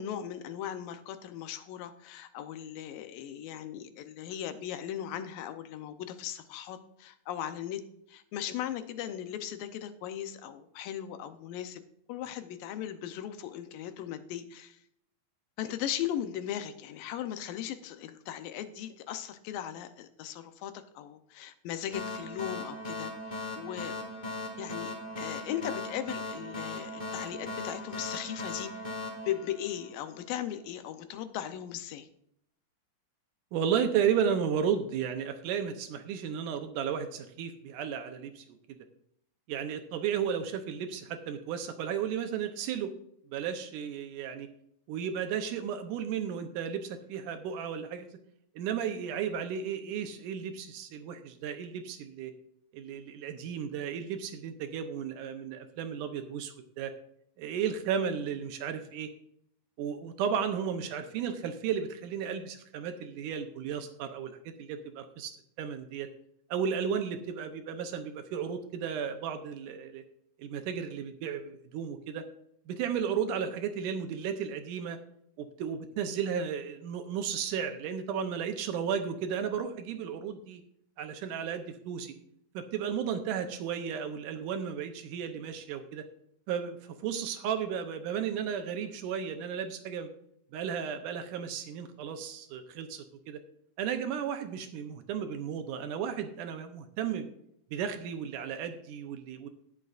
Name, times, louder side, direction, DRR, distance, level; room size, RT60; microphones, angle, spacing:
voice 1, 0.0-7.8 8.1-11.8 12.1-14.8 15.6-24.0 24.6-28.8 29.3-32.1, left 10 dB, 80° left, 10 dB, 2.4 m, -38 dB
sound 1, 21.9-30.3, left 2 dB, 20° left, 1.5 m, -39 dB
voice 2, 33.5-38.6 39.5-42.9 43.3-44.5 44.9-48.0 48.6-52.3 52.7-56.9 57.4-59.1 59.8-65.3 65.6-66.1 66.5-70.0 70.4-72.2 72.7-75.0 75.4-80.6 81.0-82.1 82.5-86.0 86.5-90.1 90.5-93.4 93.8-97.3 97.7-99.5, right 7 dB, 75° right, 7 dB, 2.2 m, -34 dB
18.0 x 6.6 x 2.5 m, 0.72 s
omnidirectional pair, 4.0 m